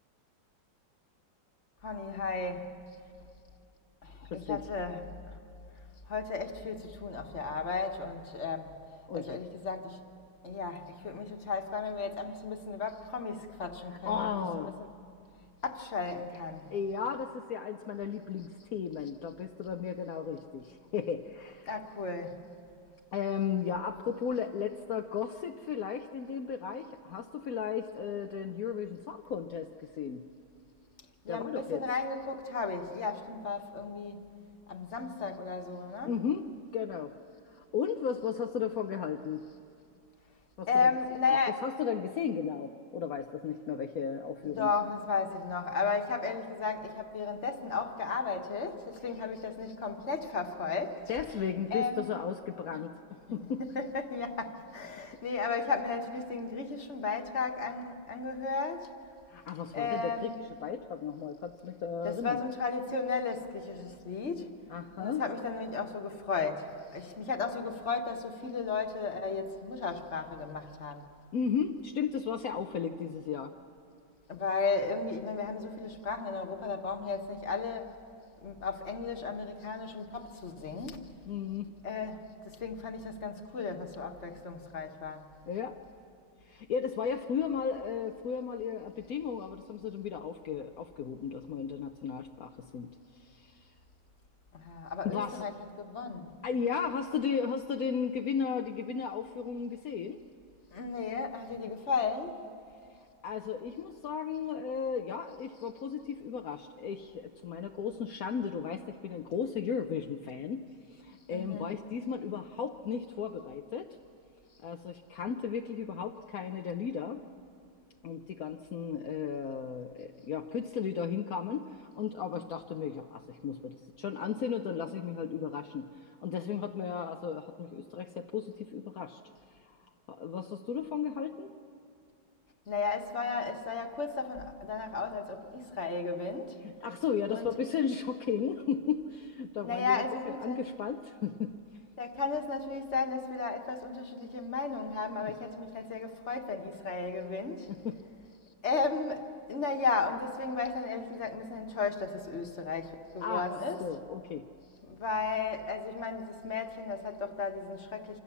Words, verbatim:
Honey, hi. Ich Grüß dich. hatte heute echt viel zu tun auf der Arbeit und ähm, Oh also je. ehrlich gesagt, ich, ja, ich würde mich total freuen, wenn wir jetzt einfach so ein bisschen über Promis quatschen können und ich so ein bisschen Oh, abschalten kann. ja, das ist ja eins meiner Lieblingsthemen. Da bist du bei mir genau richtig. Ah, cool. ähm, ja, apropos le- letzter Gossip vielleicht in dem Bereich. Hast du vielleicht äh, den Eurovision Song Contest gesehen? Ja, Der war ein doch bisschen jetzt. reingeguckt habe ich. Ja, stimmt, war es irgendwie am Samstag oder so, ne? Mhm, genau. Und was, was hast du davon gehalten? Hast du da, Ähm, naja, was hast du dann gesehen genau? Oder weißt du das nicht mehr, welche Aufführung? doch, das weiß ich noch. Aber ich habe ehrlich gesagt, ich habe währenddessen auch gearbeitet, deswegen habe ich das nicht komplett verfolgt. Deswegen bist du Ähm, so ausgebrannt. ja, nee, aber ich habe mir natürlich den griechischen Beitrag an, angehört. Ah, was war denn der Ähm, griechische Beitrag nochmal? Kannst du mich da Das war so ein erinnern? traditionelles griechisches Lied. Und das Aha. hat mich dann nämlich auch so gefreut. Ich, mich hat auch so gefreut, dass so viele Leute äh, jetzt Muttersprache gemacht haben. Mhm, stimmt, das war sehr auffällig dieses Jahr. Weil irgendwie, ich meine, wir haben so viele Sprachen in Europa, da brauchen wir jetzt nicht alle m, auf Englisch, amerikanischem Pop zu singen. Äh, deswegen fand ich das ganz cool, dass das so abwechslungsreich war. Ja. Ja, das war ja früher mal, äh, früher mal eher eine Bedingung, aber das haben sie dann wieder aufge aufgehoben, dass wir in der Nationalsprache sind. Ja, aber Was? Österreich hat gewonnen. Ah, ja, hast du die, hast du den Gewinner, die Gewinneraufführungen gesehen? Nee, hat dir die gefallen? Also ich muss sagen, äh, ja, ich war positiv überrascht. Ich, äh, zu meiner großen Schande, du weißt, ich bin ein großer Eurovision-Fan, ähm, war ich diesmal überhaupt nicht vorbereitet. Also ich kannte wirklich überhaupt keine der Lieder und die ganzen äh, ja, Künstler, die da hinkamen. Und, aber ich dachte mir, ja, also ich muss mir das jetzt schon ansehen und dann lasse ich mich halt überraschen. Und deswegen hat, mir, also hat mich Österreich sehr positiv überrascht. Was hast du davon gehalten? Naja, es war ja, es sah ja kurz davon, danach aus, als ob Israel gewinnt. Ach so, ja, das war ein Und bisschen shocking. Da waren naja, wir ein also bisschen gut, angespannt. da kann es natürlich sein, dass wir da etwas unterschiedliche Meinungen haben, aber ich hätte mich halt sehr gefreut, wenn Israel gewinnt. Ähm, naja, und deswegen war ich dann ehrlich gesagt ein bisschen enttäuscht, dass es Österreich geworden Ach ist. so, okay. Weil, also ich meine, dieses Mädchen, das hat doch da diesen schrecklich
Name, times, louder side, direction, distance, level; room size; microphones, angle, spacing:
voice 1, 1.8-2.7 4.0-5.0 6.1-8.8 9.1-10.0 10.4-14.9 15.6-16.7 21.7-22.4 31.2-34.2 34.7-36.1 40.7-41.6 44.4-51.0 51.7-52.1 53.3-58.9 59.7-60.4 62.0-64.5 65.0-71.1 74.3-78.0 78.4-81.1 81.8-85.3 94.5-96.3 100.7-102.4 111.3-111.8 132.7-136.6 137.3-137.5 139.6-140.7 142.0-147.7 148.6-153.8 154.8-158.2, left 4 dB, 35° left, 1.6 m, -34 dB
voice 2, 4.3-4.6 9.1-9.4 14.1-14.7 16.7-21.8 23.1-30.2 31.3-31.8 36.0-36.4 36.7-37.1 37.5-39.4 40.6-40.9 41.3-41.4 41.6-44.7 51.1-53.6 59.3-60.3 60.6-62.4 64.7-65.3 71.3-73.5 81.3-81.7 85.5-85.8 86.5-92.9 93.1-93.6 95.1-95.5 96.4-100.2 101.6-101.7 103.2-110.6 110.9-113.9 114.6-117.2 118.0-129.2 130.1-131.5 136.6-141.5 147.7-148.0 153.2-153.5 153.8-154.5, left 7 dB, 60° left, 1.0 m, -35 dB
26.5 x 26.5 x 7.1 m
omnidirectional pair, 2.3 m